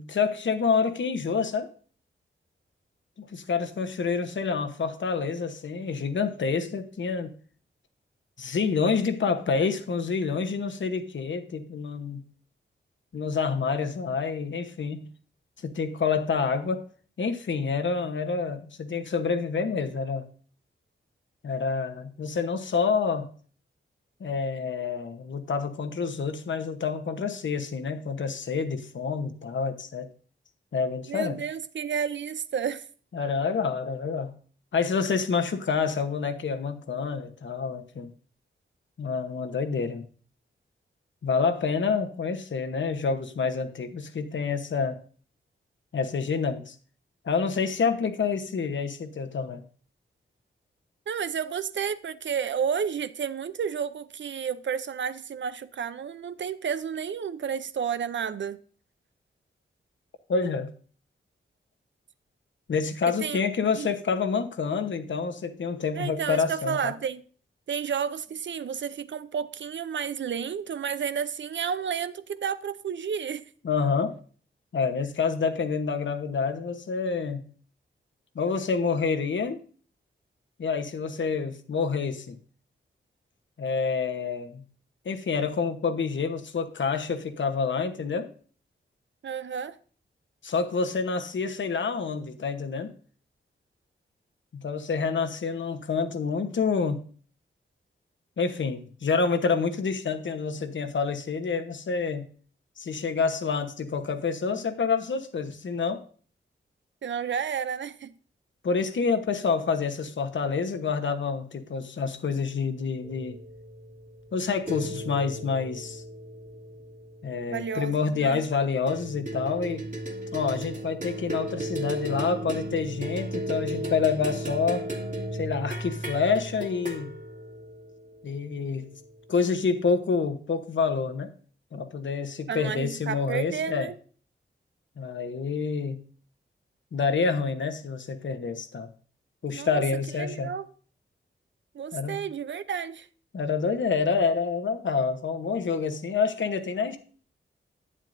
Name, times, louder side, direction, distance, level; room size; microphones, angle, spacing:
voice 1, 0.0-1.7 3.2-7.4 8.4-12.2 13.1-15.1 15.6-16.9 17.2-20.3 21.4-23.3 24.2-30.1 30.7-31.4 33.1-34.3 34.7-38.1 39.0-40.0 41.2-45.0 45.9-46.7 47.2-49.6 60.3-60.7 62.7-66.9 73.6-74.2 74.7-77.4 78.3-79.6 80.6-82.4 83.6-84.6 85.0-88.3 90.4-92.9 94.5-97.0 98.4-102.3 102.8-106.0 108.6-113.4 114.3-116.0 117.2-119.8 120.3-124.9 125.3-127.1 128.2-129.0 129.3-131.3 131.7-133.9 135.0-136.0 136.9-138.9 139.4-140.5 141.9-142.2 143.3-147.0, left 5 dB, 65° left, 1.0 m, -28 dB
voice 2, 31.1-32.8 51.1-58.6 63.2-63.4 63.7-63.9 65.9-67.2 67.7-73.4 89.2-89.8 107.0-108.1 117.5-118.4 132.5-134.0 139.5-139.8 140.2-140.7 141.7-143.1, right 7 dB, 65° right, 0.5 m, -31 dB
sound 1, 113.0-117.7 118.9-129.3, right 1 dB, 35° right, 2.5 m, -36 dB
11.0 x 9.1 x 2.6 m
wide cardioid pair, 100°, 21 cm